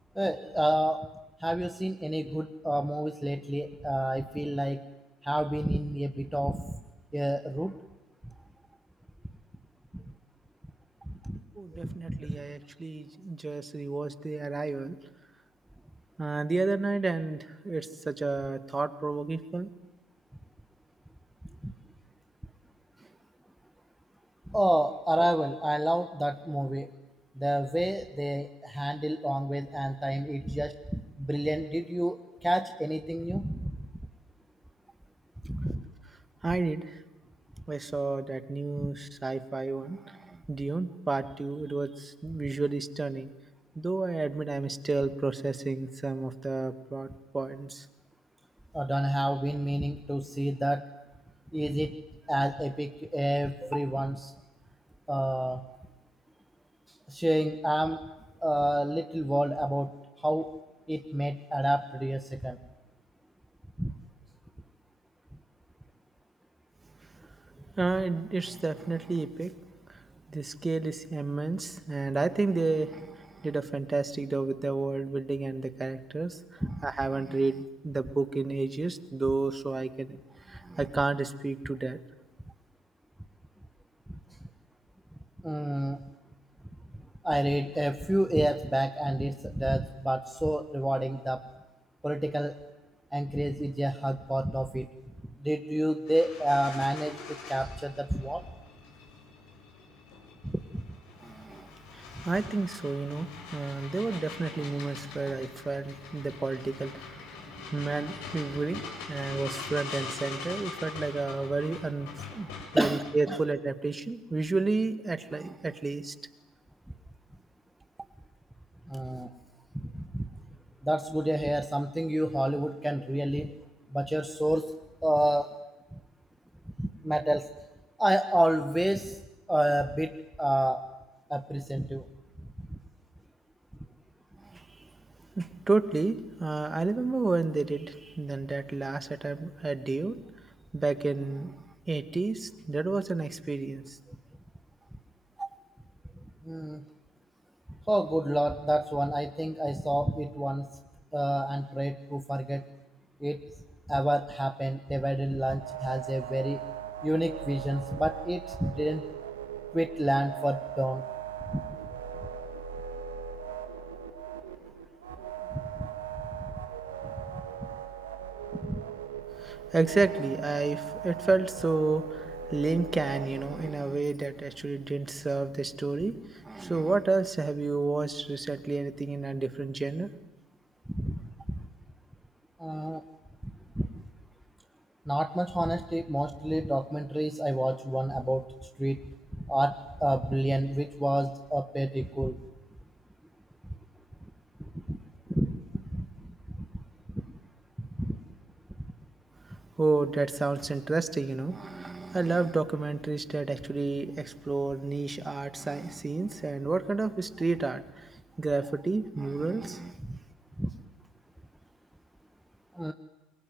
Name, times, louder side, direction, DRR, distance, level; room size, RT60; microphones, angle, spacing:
voice 1, 0.2-1.0 1.4-4.8 5.2-6.6 7.1-7.7 11.3-11.4 12.1-12.2 21.6-21.7 24.5-26.9 27.4-32.2 32.4-33.7 35.5-35.8 38.8-38.9 48.7-50.8 51.5-51.9 52.3-54.3 55.1-55.6 57.1-58.0 58.4-59.9 60.2-60.4 60.9-62.6 63.8-63.9 76.6-76.8 85.4-86.0 87.2-91.4 92.0-92.5 93.1-94.9 95.4-97.2 97.5-98.4 100.4-100.8 112.8-113.0 113.3-113.4 118.9-119.3 120.1-120.2 120.8-123.5 123.9-124.6 125.0-125.5 126.8-127.4 128.0-129.2 129.5-130.1 130.4-130.8 131.3-132.0 146.5-146.8 147.9-150.7 151.1-152.6 153.2-153.4 153.9-156.6 157.0-159.0 159.7-161.0 161.5-161.6 180.9-181.1 182.6-183.0 183.8-183.9 185.1-188.4 188.8-189.0 189.5-189.7 190.0-192.4 194.9-195.0 195.3-195.5 198.0-198.1 210.6-210.7 212.8-212.9, right 1 dB, 5° right, 7 dB, 1.5 m, -29 dB
voice 2, 11.6-14.9 16.2-19.7 36.4-37.0 37.7-43.3 43.8-47.9 67.8-69.5 70.3-80.2 80.5-82.0 101.2-107.1 107.7-116.1 134.5-134.6 135.4-140.2 140.7-141.6 141.9-144.0 145.4-145.5 169.4-180.1 199.8-210.0, right 3 dB, 20° right, 12 dB, 2.1 m, -31 dB
sound 1, 96.1-113.1, left 5 dB, 70° left, 7.1 m, -43 dB
sound 2, 155.4-173.7, right 9 dB, 85° right, 1.9 m, -39 dB
27.0 x 22.0 x 9.4 m, 0.99 s
hypercardioid pair, 75°, 0 cm